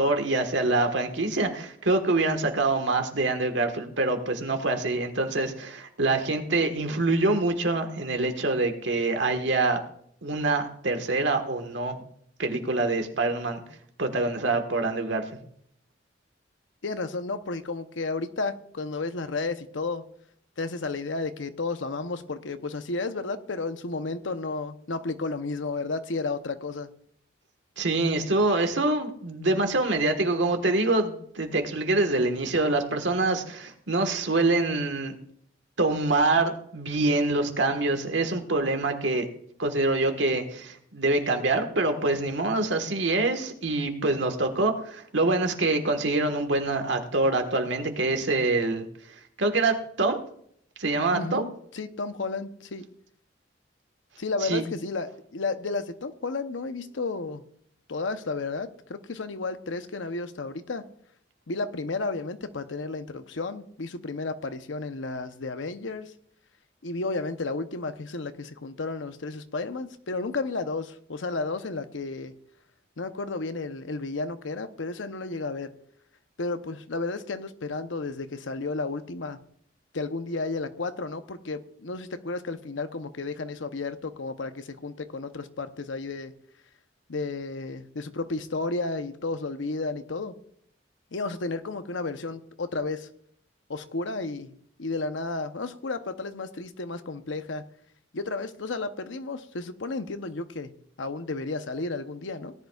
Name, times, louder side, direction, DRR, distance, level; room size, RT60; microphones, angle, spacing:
voice 1, 0.0-9.8 10.2-12.0 12.4-13.6 14.0-15.2 27.8-35.1 35.8-39.3 39.6-48.9 49.4-50.2 50.8-51.4 54.4-54.6, right 2 dB, 75° right, 6 dB, 1.5 m, -25 dB
voice 2, 16.8-20.0 20.6-26.9 51.1-52.8 54.2-57.4 57.9-60.8 61.5-66.1 66.8-72.3 73.0-75.7 76.4-79.4 79.9-86.3 87.1-90.3 91.1-93.1 93.7-94.5 94.8-97.6 98.1-100.7 101.0-102.5, left 3 dB, 85° left, 10 dB, 0.8 m, -32 dB
18.0 x 10.5 x 2.4 m, 0.65 s
head